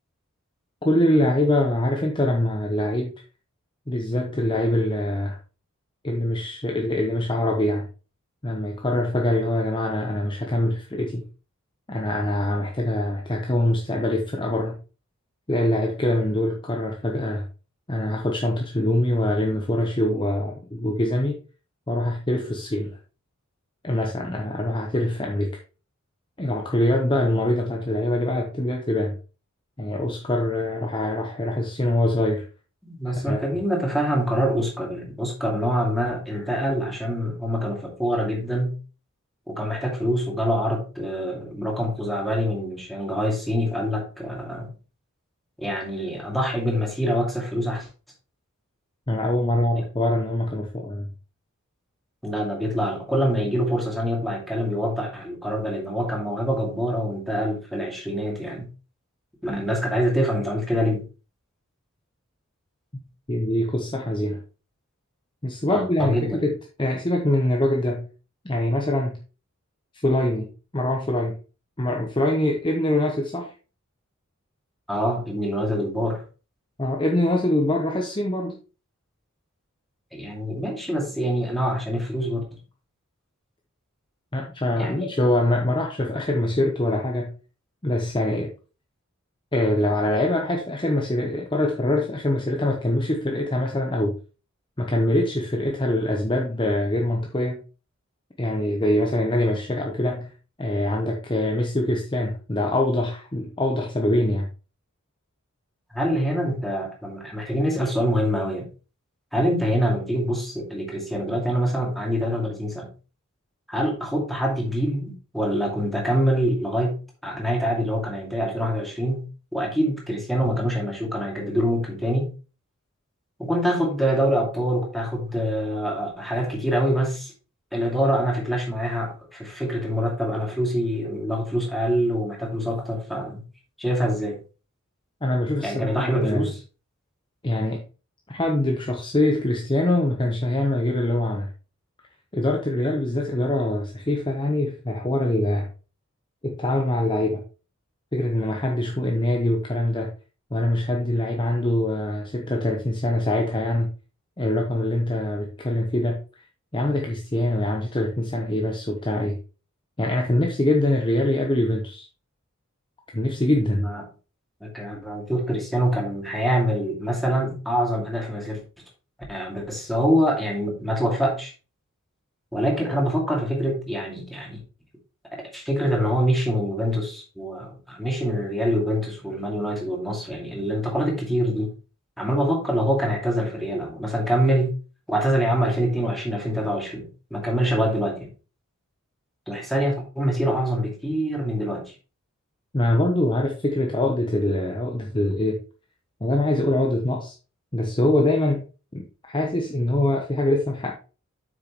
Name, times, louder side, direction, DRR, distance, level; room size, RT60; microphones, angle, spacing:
voice 1, 0.8-3.1 3.9-5.4 6.0-7.9 8.4-11.2 11.9-14.8 15.5-17.5 17.9-21.4 21.9-22.9 23.8-25.5 26.4-29.1 29.8-32.4 33.1-33.4 49.1-51.1 63.3-64.4 65.4-68.1 68.4-69.2 70.0-71.3 71.8-73.5 76.8-78.5 84.3-87.3 87.8-88.5 89.5-94.1 94.8-97.6 98.4-100.3 100.6-104.5 135.2-136.5 137.4-137.8 138.3-141.5 142.3-145.7 146.4-147.4 148.1-150.1 150.5-153.9 154.4-156.2 156.7-159.4 160.0-162.1 163.1-163.9 192.7-195.6 196.2-197.3 197.7-198.6 198.9-200.9, left 1 dB, 25° left, 1 dB, 0.9 m, -24 dB
voice 2, 32.9-38.8 39.5-44.7 45.6-47.9 52.2-58.7 59.4-61.0 65.7-66.4 74.9-76.2 80.1-82.4 84.8-85.1 105.9-108.6 109.3-112.9 113.7-117.0 117.2-119.3 119.5-122.3 123.4-127.3 127.7-133.4 133.8-134.4 135.6-136.6 163.8-164.0 164.6-168.6 169.3-171.5 172.5-174.6 175.5-181.7 182.2-184.8 185.1-188.3 189.5-191.9, equal, ahead, -2 dB, 2.3 m, -25 dB
7.9 x 6.4 x 3.1 m, 0.34 s
head